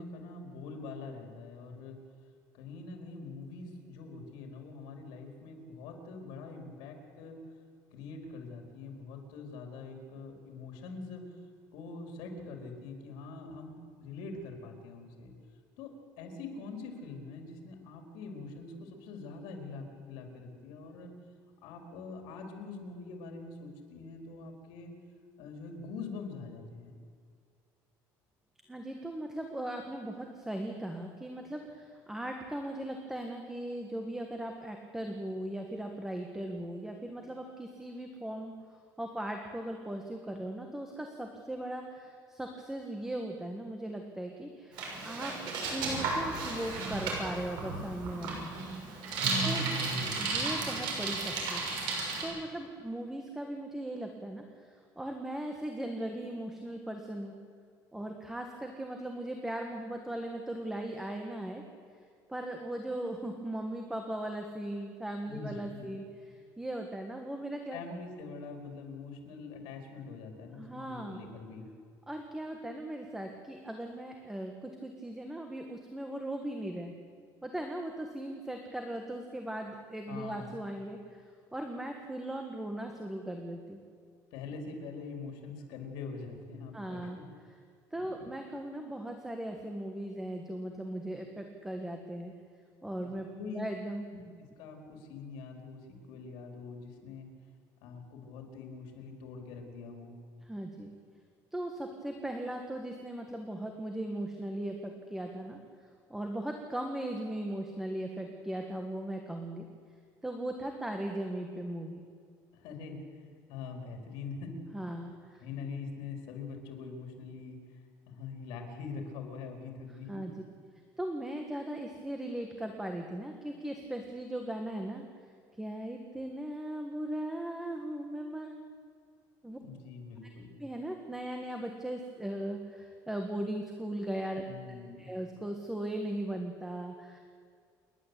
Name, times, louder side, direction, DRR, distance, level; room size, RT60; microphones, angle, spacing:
voice 1, 0.0-2.0 2.5-7.4 7.9-11.2 11.7-15.3 15.8-21.1 21.6-24.9 25.4-26.9 49.3-50.4 65.3-65.9 67.7-71.7 80.1-80.6 84.3-87.2 88.0-88.3 93.0-93.6 94.6-97.3 97.8-100.1 112.5-113.2 113.5-114.6 115.4-117.6 118.1-120.2 129.6-130.5 134.4-135.1, left 4 dB, 85° left, 3 dB, 4.6 m, -44 dB
voice 2, 28.7-38.5 39.0-48.6 49.4-49.8 50.2-51.8 52.2-57.3 57.9-61.6 62.3-66.0 66.6-67.8 70.5-71.3 72.1-76.9 77.4-81.2 81.5-83.8 86.7-87.2 87.9-92.3 92.8-93.3 93.5-94.1 100.4-100.9 101.5-105.6 106.1-109.7 110.2-112.0 114.7-115.4 120.1-120.3 121.0-125.0 125.6-128.5 129.4-129.6 130.6-134.4 135.0-137.2, right 1 dB, 5° right, 3 dB, 1.6 m, -38 dB
Bicycle, 44.7-52.2, right 3 dB, 70° right, 6.3 m, -34 dB
28.5 x 12.0 x 8.4 m, 2.1 s
cardioid pair, 160°, 8 cm